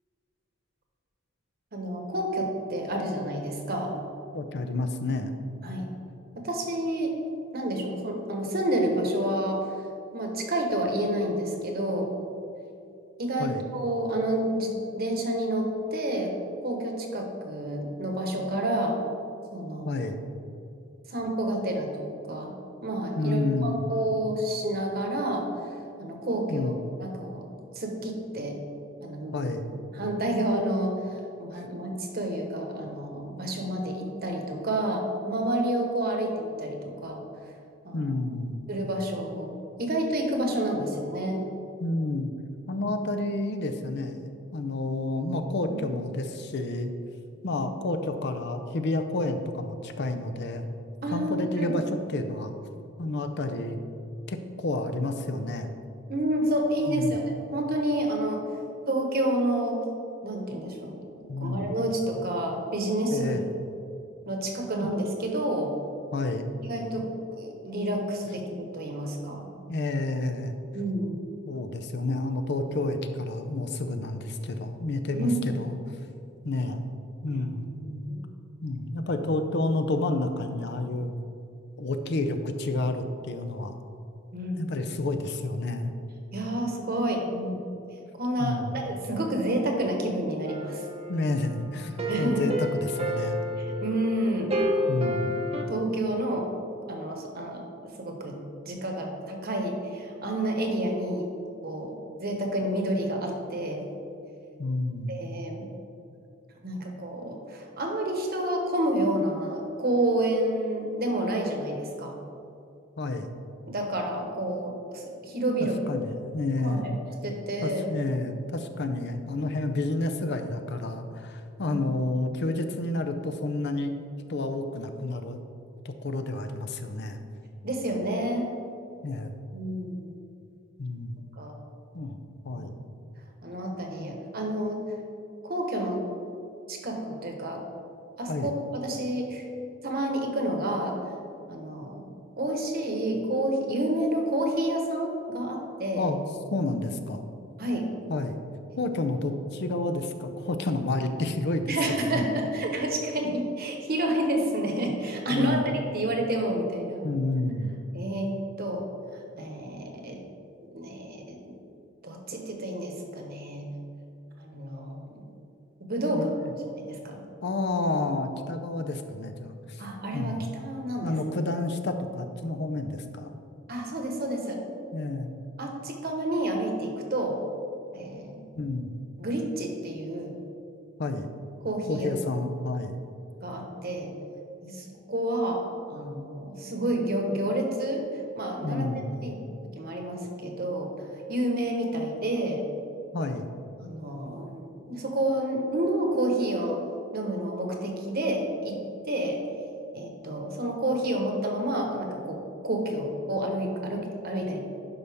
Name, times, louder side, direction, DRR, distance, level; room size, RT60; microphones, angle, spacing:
voice 1, 1.7-4.0 5.6-5.9 6.3-7.2 7.5-9.6 10.1-12.1 13.2-16.3 16.6-19.0 19.5-20.1 21.1-22.5 22.8-26.7 27.0-27.5 27.7-28.6 29.0-29.3 29.9-37.2 37.8-38.1 38.7-41.5 51.0-51.8 56.1-58.4 58.9-59.8 60.2-63.3 64.2-65.7 66.6-69.4 70.7-71.2 75.1-75.5 77.3-77.5 77.7-78.2 84.3-84.7 86.3-87.6 88.2-90.8 92.1-92.5 93.6-94.5 95.0-95.1 95.5-96.5 96.9-101.3 101.6-101.9 102.2-103.9 105.1-105.7 106.6-112.1 113.7-115.8 116.6-116.9 117.2-117.8 121.7-121.8 127.6-128.5 129.5-130.1 131.4-131.5 132.5-132.7 133.4-134.8 135.4-136.1 136.7-137.6 138.2-139.5 139.8-140.9 141.5-142.0 142.4-146.1 147.6-147.9 151.7-155.6 155.9-157.0 157.9-158.9 159.4-160.2 160.7-161.5 162.0-163.7 164.4-165.2 165.9-166.3 166.6-167.2 169.8-171.2 173.7-174.6 175.6-177.4 177.9-178.4 179.2-180.3 181.6-182.1 183.4-184.1 184.6-185.6 185.9-188.9 189.2-189.4 189.7-192.7 193.8-196.8 197.1-198.8 199.0-199.4 199.9-204.6, right 1 dB, 50° right, 2 dB, 1.2 m, -29 dB
voice 2, 4.3-5.3 13.4-13.6 19.9-20.2 23.1-23.8 26.5-26.8 29.3-29.7 37.9-38.6 41.8-42.3 42.7-46.9 47.4-50.7 51.1-51.8 52.1-52.5 53.0-53.8 54.3-55.7 56.9-57.2 61.3-61.7 63.1-63.4 64.8-64.9 66.1-66.5 69.7-70.6 71.5-75.8 76.4-76.8 77.2-77.7 78.6-81.1 81.8-83.8 84.6-85.9 88.4-88.7 91.1-93.4 94.9-95.4 104.6-105.2 113.0-113.3 115.6-116.9 117.6-124.0 124.3-125.4 125.8-127.2 129.0-129.4 130.8-131.2 131.9-132.2 132.4-132.8 134.0-134.2 138.3-138.5 145.9-146.2 146.5-147.2 148.1-148.4 148.8-152.2 155.3-155.6 157.0-157.7 166.0-166.5 167.4-169.8 170.1-170.5 171.0-173.3 174.9-175.3 178.6-178.9 181.0-181.3 181.9-183.0 188.6-189.2 193.1-193.5, left 2 dB, 60° left, 8 dB, 0.6 m, -30 dB
sound 1, 90.5-95.6, equal, 30° right, 0.8 m, -30 dB
11.0 x 5.4 x 3.5 m, 2.6 s
head